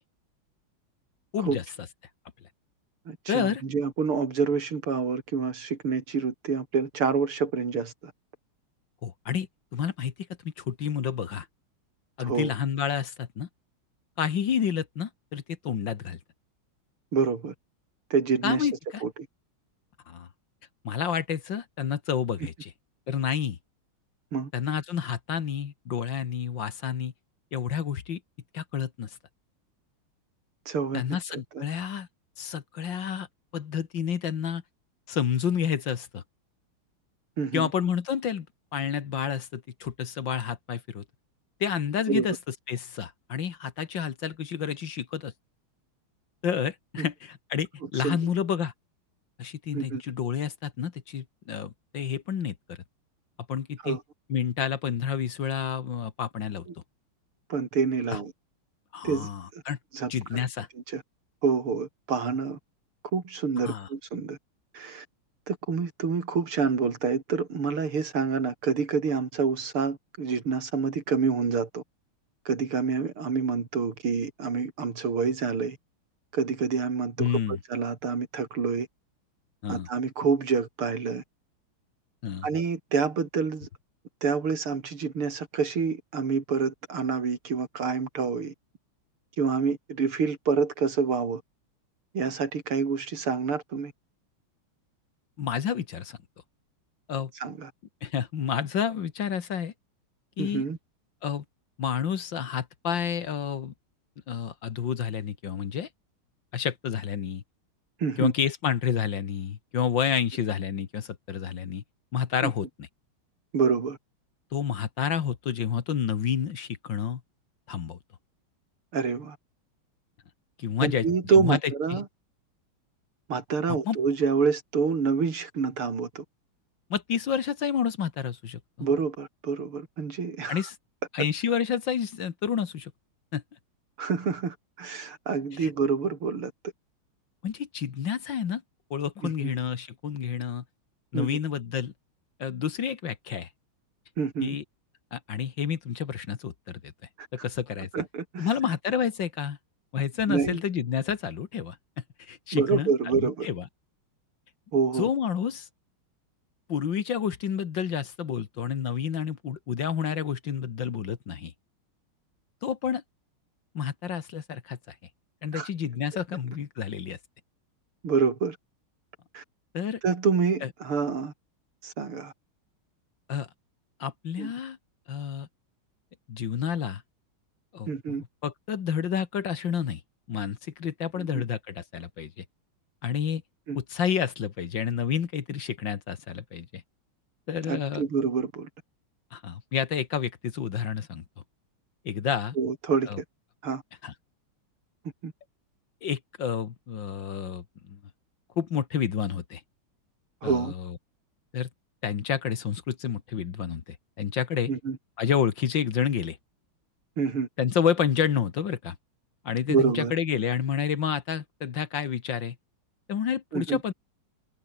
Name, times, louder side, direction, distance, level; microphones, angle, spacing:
voice 1, 1.3-1.6 3.3-3.6 9.0-9.5 9.7-10.1 10.4-11.5 12.2-13.5 14.2-16.2 18.4-19.0 20.1-20.3 20.8-22.7 23.1-23.6 24.5-27.1 27.5-28.2 28.5-29.1 30.9-32.1 32.4-33.3 33.5-34.6 35.1-36.2 37.5-38.5 38.7-41.0 41.6-45.3 46.4-48.7 49.4-52.8 53.5-54.0 54.3-56.7 58.1-58.2 58.9-59.8 60.1-60.7 63.6-63.9 77.2-77.6 79.6-79.9 82.2-82.5 95.4-96.2 97.1-97.3 98.0-99.7 100.4-100.6 101.2-101.4 101.8-103.7 104.3-105.9 106.5-107.4 108.2-111.8 112.1-112.9 114.5-117.2 117.7-118.0 120.6-121.1 121.4-122.0 123.7-124.0 126.9-128.9 130.5-130.8 131.1-132.9 133.3-133.4 135.5-135.7 137.4-138.6 138.9-140.6 141.1-141.9 142.4-143.5 144.4-144.6 145.1-146.9 147.3-147.9 148.4-149.6 149.9-151.8 152.2-153.6 155.0-155.7 156.7-161.5 162.6-163.0 163.8-164.8 165.4-167.2 169.7-170.0 170.6-170.7 173.3-173.5 174.0-174.8 175.1-175.5 176.3-177.0 177.7-178.2 178.4-180.0 180.3-182.4 183.0-183.4 183.7-186.8 187.5-188.0 189.3-191.2 192.1-192.6 193.1-193.2 194.0-194.1 196.0-198.0 198.6-199.6 200.4-201.0 201.5-201.7 202.0-204.7 205.2-206.4 207.6-209.0 209.4-212.6 213.1-213.9, left 8 dB, 60° left, 2.1 m, -29 dB
voice 2, 3.1-8.1 12.2-12.5 17.1-17.5 18.1-18.7 19.0-19.1 24.3-24.5 30.7-31.6 37.4-37.7 42.1-42.3 47.0-47.1 48.0-48.2 49.7-50.0 53.8-54.0 57.5-58.3 59.0-59.6 59.9-60.1 60.9-61.0 61.4-62.6 63.1-64.4 64.7-65.1 65.5-71.8 72.5-75.8 76.3-78.9 79.7-81.2 82.4-83.7 84.2-88.5 89.4-91.4 92.1-93.9 97.4-97.7 100.4-100.8 108.0-108.3 112.4-112.5 113.5-114.0 118.9-119.4 120.8-122.1 123.3-126.2 128.8-130.6 134.0-136.5 139.2-139.5 141.1-141.4 144.2-144.6 147.9-148.5 150.3-150.6 152.5-153.5 154.7-155.1 165.5-165.7 168.0-168.6 169.3-169.4 170.0-171.3 171.8-172.3 174.4-174.5 177.9-178.2 181.2-181.4 183.7-183.8 187.7-188.7 192.6-193.2 193.6-193.8 195.2-195.3 200.4-200.7 204.7-205.0 207.2-207.5 209.7-210.1 213.5-213.8, right 5 dB, 80° right, 3.9 m, -27 dB
omnidirectional pair, 2.4 m